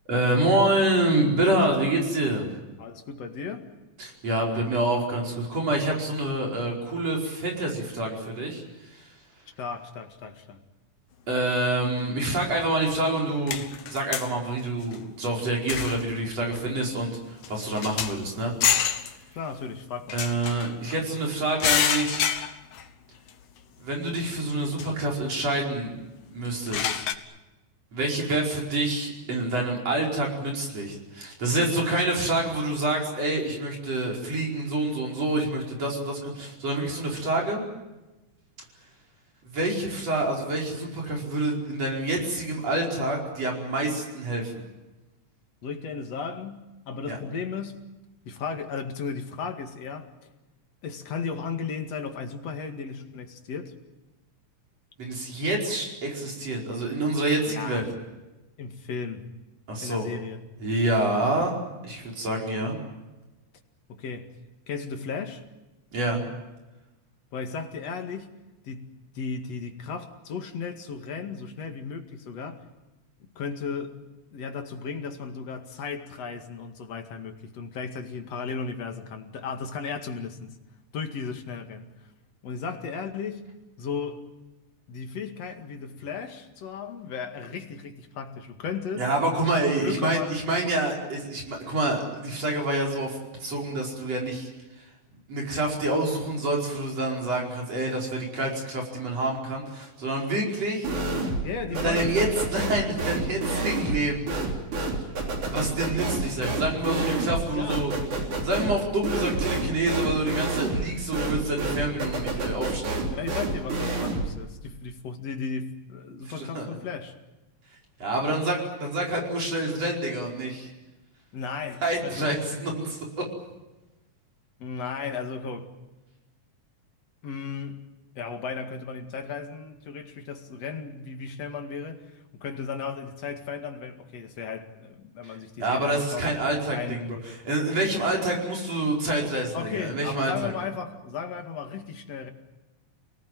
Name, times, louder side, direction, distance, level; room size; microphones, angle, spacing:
voice 1, 0.1-2.5 4.0-8.6 8.9-9.0 11.3-13.6 13.9-18.5 20.1-22.2 23.8-25.9 26.3-27.0 27.9-37.6 39.4-44.6 47.1-47.2 55.0-57.9 59.7-60.1 60.6-62.8 65.9-66.2 89.0-94.5 95.3-100.9 101.7-104.3 105.5-107.9 108.4-113.0 116.4-116.7 118.0-120.7 121.8-123.0 135.6-137.0 137.4-140.5, right 1 dB, 55° right, 6.1 m, -27 dB
voice 2, 2.8-3.7 9.6-10.6 19.3-20.2 45.6-47.8 48.2-50.1 50.8-53.7 57.4-57.9 58.6-59.3 59.8-60.4 63.9-64.3 64.7-65.4 67.3-68.4 68.6-72.6 73.2-74.0 74.3-80.6 80.9-81.9 82.4-83.5 83.8-84.3 84.9-89.1 89.7-90.4 101.4-102.4 107.3-107.9 113.1-117.1 121.3-122.3 124.6-125.7 127.2-127.8 128.2-136.4 136.7-137.2 139.5-142.3, left 5 dB, 60° left, 3.1 m, -35 dB
sound 1, 13.0-13.1 13.5-14.3 14.8-15.0 15.7-16.1 16.5-16.7 17.1-17.2 17.4-18.2 18.6-19.1 20.1-21.0 21.6-22.9 23.3-23.4 24.8-24.9 26.5-27.2, left 9 dB, 75° left, 2.7 m, -27 dB
sound 2, 100.8-101.5 101.8-114.4, right 2 dB, 80° right, 5.0 m, -29 dB
28.5 x 19.0 x 9.3 m
omnidirectional pair, 3.4 m